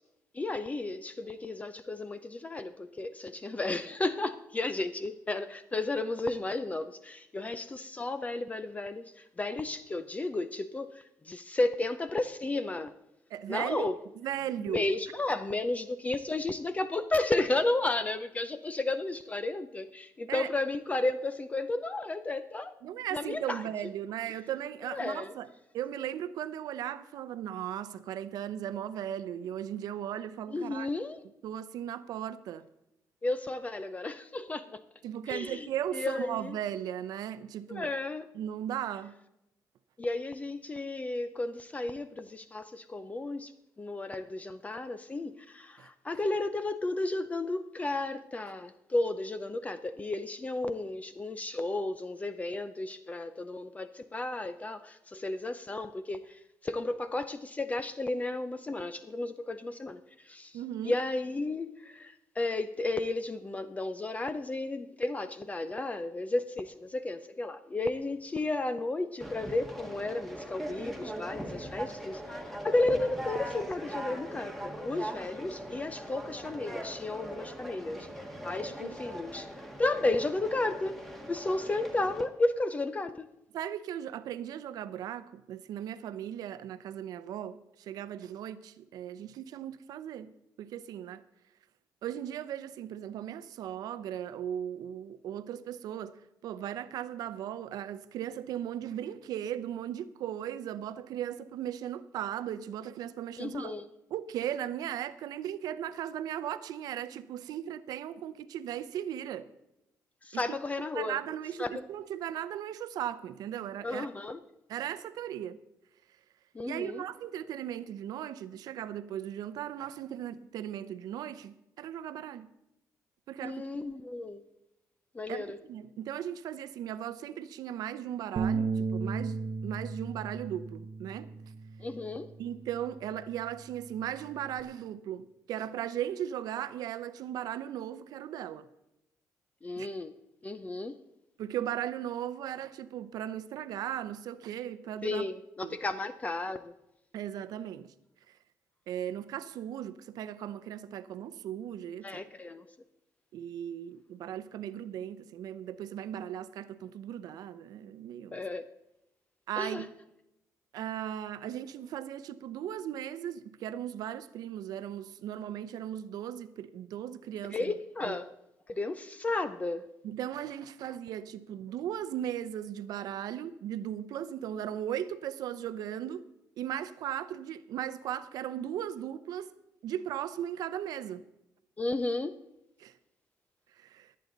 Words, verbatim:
E aí, descobri que resort é coisa muito de velho, porque só tinha velho. E a gente era, nós éramos os mais novos. E o resto só velho, velho, velhos. Velhos que eu digo, tipo, de setenta pra cima. É, velho? Não, Velho. mesmo, é, menos do que isso, a gente daqui a pouco tá chegando lá, né? Porque eu já tô chegando nos quarenta. Então, É, pra mim, quarenta, cinquenta, não, é, é, tá não é na assim minha tão idade. velho, né? Eu também. eu- É. nossa, eu me lembro quando eu olhava e falava, nossa, quarenta anos é mó velho. E hoje em dia eu olho e falo, caraca, Uhum. eu tô assim na porta. Eu sou a velha agora. Tipo, quer dizer que eu E sou mó aí, velha, né? Tipo, é. não dá. E aí a gente, quando saía para os espaços comuns, no horário do jantar, assim, a galera tava toda jogando carta, toda jogando carta. E eles tinham uns, uns shows, uns eventos para todo mundo participar e tal, socialização, porque você compra o pacote que você gasta ali, né, uma semana. Nós compramos um pacote de uma semana. E Uhum. aí é, e- e eles dão os horários e tem lá atividade, ah, exercício, não sei o que, não sei o que lá. E aí a gente ia à noite pra ver como era música ao vivo, os bailes, as festas. A galera tava toda sentada jogando carta. Os velhos e as poucas famílias, tinham algumas famílias, pais com filhos, também jogando carta. O pessoal sentava e ficava jogando carta. Sabe que eu jo- aprendi a jogar buraco? Assim, na minha família, na casa da minha avó, chegava de noite, eh, a gente não tinha muito o que fazer. Porque, assim, na- hoje em dia eu vejo, assim, por exemplo, a minha sogra ou, ou outras pessoas, pô, vai na casa da avó, as crianças têm um monte de brinquedo, um monte de coisa, bota a criança pra mexer no tablet, bota a criança pra mexer no celular. Uhum. O quê? Na minha época, nem brinquedo na casa da minha avó tinha. Era tipo, se entretenham com o que tiver e se vira. E Sai se pra não correr na tiver rua. nada, não enche, e Sai. se não tiver nada, não enche o saco, entendeu? Era, era, Aham. era essa a teoria. E aí o Uhum. nosso entretenimento de noite, chegava depois do jantar, o nosso entretenimento de noite era jogar baralho. Porque era o que Hum. era o que Maneiro. tinha. Então a gente fazia assim, minha avó sempre tinha mais de um baralho, tipo, mais, mais de um baralho duplo, né? Uhum. Então, ela, e ela tinha assim, mais de um baralho duplo, que era pra gente jogar, e aí ela tinha um baralho novo, que era o dela. Hum. Uhum. Porque o baralho novo era tipo, pra não estragar, não sei o quê, pra durar. Sim, não ficar marcado. Exatamente. É, não ficar sujo, porque você pega com a mão, a criança pega com a mão suja, e É, etcétera. criança. E o baralho fica meio grudento, assim, mesmo. Depois você vai embaralhar, as cartas estão tudo grudadas, é meio assim. É. Aí a, a gente fazia tipo duas mesas, porque éramos vários primos, éramos, normalmente éramos doze, pri- doze crianças. Eita, criançada. Então a gente fazia tipo duas mesas de baralho, de duplas, então eram oito pessoas jogando, e mais quatro, de, mais quatro que eram duas duplas de próximo em cada mesa. Uhum.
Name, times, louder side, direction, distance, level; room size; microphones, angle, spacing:
voice 1, 0.3-12.9 13.5-14.0 14.6-22.7 23.1-23.6 24.9-25.3 30.5-31.2 33.2-34.8 35.3-36.6 37.7-38.3 40.0-43.5 43.8-78.1 78.4-79.5 79.8-81.0 81.3-83.3 103.4-103.9 110.2-111.2 111.6-111.8 113.8-114.4 116.5-117.0 123.4-124.4 125.1-125.6 131.8-132.3 139.6-140.1 140.4-141.0 145.0-146.7 152.0-152.7 158.3-158.7 159.5-159.9 167.5-168.3 168.7-169.8 181.8-182.4, left 2 dB, 20° left, 0.6 m, -33 dB
voice 2, 13.3-13.9 14.2-14.8 20.3-20.5 22.8-25.5 25.7-30.9 31.4-32.7 35.0-37.9 38.3-39.1 45.8-45.9 60.5-60.9 78.8-79.0 83.5-90.3 90.6-91.2 92.0-103.7 104.1-109.5 110.3-110.4 110.9-114.1 114.7-115.6 116.6-122.5 123.3-123.6 125.3-131.3 132.4-138.7 139.8-139.9 141.4-145.2 145.6-145.8 147.1-147.9 148.3-148.4 148.9-152.2 153.3-158.4 159.5-159.9 160.7-167.7 168.0-168.2 170.0-176.2 176.6-179.5 179.8-181.2 182.8-182.9 183.8-184.1, right 10 dB, 85° right, 0.6 m, -37 dB
Conversation, 69.2-82.3, right 1 dB, 5° left, 1.7 m, -41 dB
sound 1, 128.4-134.6, right 4 dB, 50° right, 1.0 m, -36 dB
24.5 x 8.6 x 4.0 m
cardioid pair, 105°, 6 cm